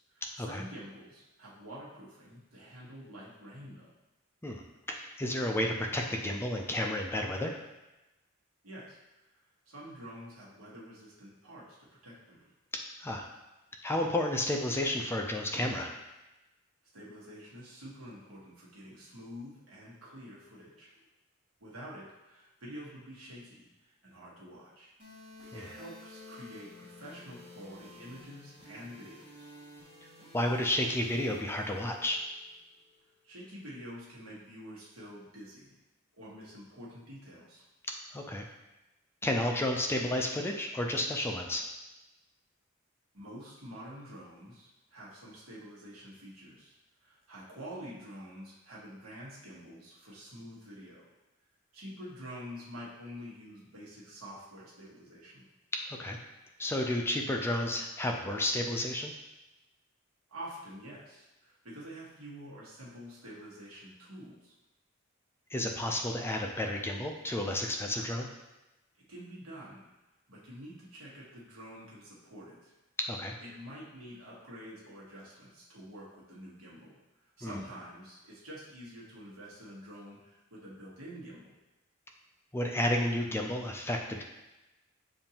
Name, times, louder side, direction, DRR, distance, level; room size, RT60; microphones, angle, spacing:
voice 1, 0.0-3.9 8.6-9.0 9.3-12.5 16.9-21.0 21.6-24.9 25.5-29.5 33.2-35.8 36.1-37.6 43.1-51.2 51.7-55.5 60.3-64.5 69.1-69.9 70.3-72.8 73.4-81.5, equal, 80° right, -6 dB, 1.4 m, -48 dB
voice 2, 5.0-7.6 13.0-13.3 13.8-15.9 25.5-25.6 30.3-32.2 38.1-38.4 39.2-41.7 55.7-56.2 56.6-59.1 65.5-68.3 73.0-73.3 77.4-77.6 82.5-84.2, left 1 dB, 10° left, 2 dB, 0.3 m, -31 dB
sound 1, 25.0-33.0, left 2 dB, 25° right, 1.2 m, -52 dB
6.9 x 2.6 x 2.8 m, 1.0 s
head